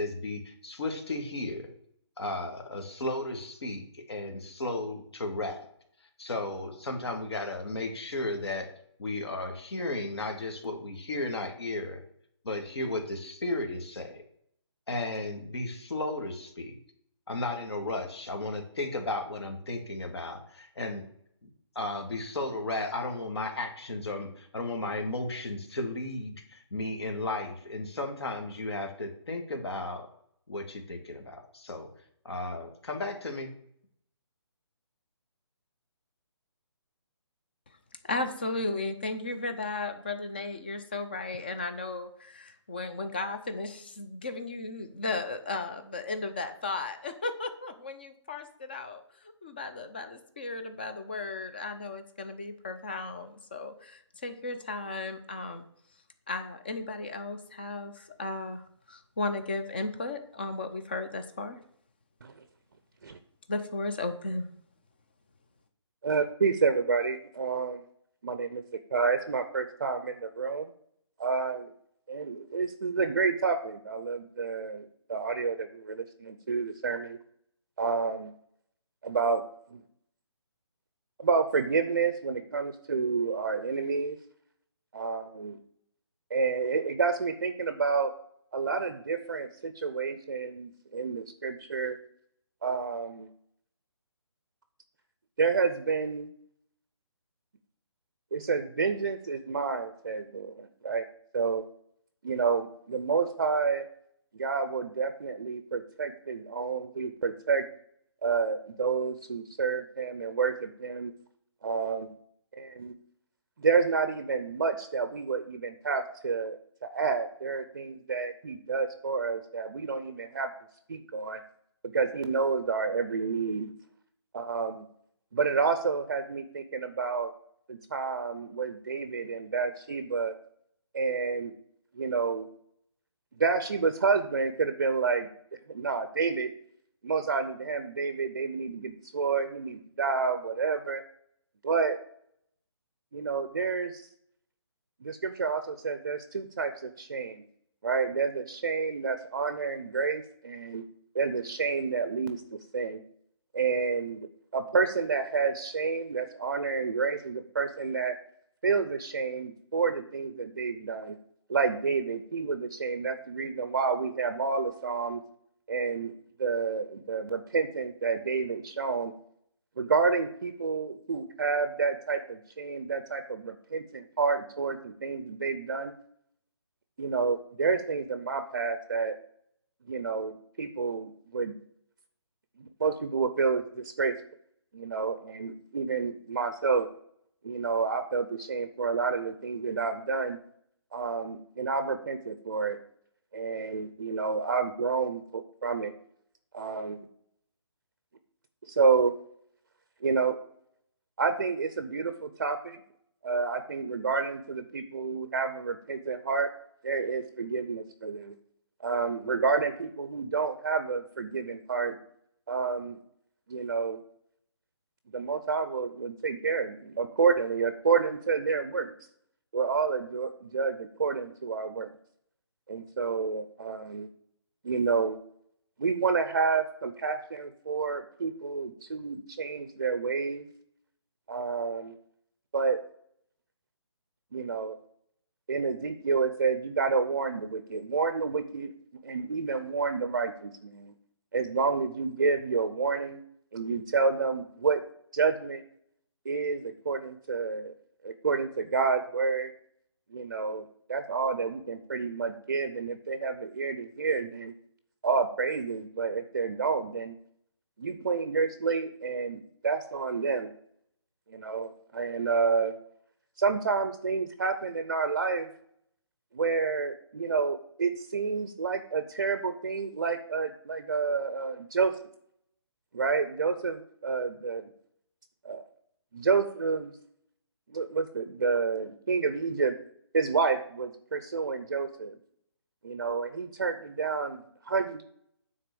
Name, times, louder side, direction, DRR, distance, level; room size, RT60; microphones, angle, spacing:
voice 1, 0.0-1.7 2.2-5.6 6.2-8.7 9.0-12.0 12.4-14.2 14.9-16.8 17.3-21.0 21.8-30.1 30.5-31.9 32.2-33.5, left 2 dB, 60° left, 4 dB, 2.1 m, -34 dB
voice 2, 38.0-55.7 56.3-61.6 63.5-64.5, left 3 dB, 20° left, 8 dB, 0.6 m, -35 dB
voice 3, 66.0-67.8 68.2-68.6 68.9-70.7 71.2-71.7 72.1-77.2 77.8-78.3 79.0-79.4 79.7-79.8 81.2-84.2 84.9-85.6 86.3-88.1 88.5-92.0 92.6-93.3 95.4-96.3 98.3-101.1 101.3-101.6 102.2-103.9 104.3-107.6 108.2-111.1 111.6-112.1 112.6-112.9 113.6-120.5 120.9-121.4 121.8-123.7 124.3-124.9 125.3-127.3 127.7-130.3 130.9-131.5 131.9-132.5 133.3-135.3 135.7-136.5 137.0-141.0 141.6-142.0 143.1-144.0 145.0-147.4 147.8-150.8 151.1-153.0 153.5-154.3 154.5-158.2 158.6-161.2 161.5-165.2 165.7-166.1 166.4-169.1 169.8-175.9 177.0-179.1 179.9-181.5 182.6-184.1 184.7-186.9 187.4-190.4 190.9-192.8 193.3-195.9 196.5-197.1 198.6-199.1 200.0-200.4 201.2-202.8 203.2-206.5 206.8-208.4 208.8-212.0 212.5-213.0 213.5-214.0 215.1-218.9 219.5-221.9 222.7-224.1 224.6-225.2 225.8-230.5 231.3-231.9 232.5-232.8 234.3-234.8 235.5-238.7 239.0-240.9 241.3-243.2 243.5-244.8 245.1-245.6 246.3-247.7 248.0-249.5 250.1-254.5 255.0-257.2 257.8-260.5 261.3-262.8 263.4-265.5 266.3-271.9 272.9-274.7 275.4-275.6 276.1-276.9 277.7-279.8 280.1-282.2 282.8-285.0, right 5 dB, 40° right, 9 dB, 0.6 m, -29 dB
9.5 x 4.0 x 6.8 m, 0.67 s
hypercardioid pair, 175°, 15 cm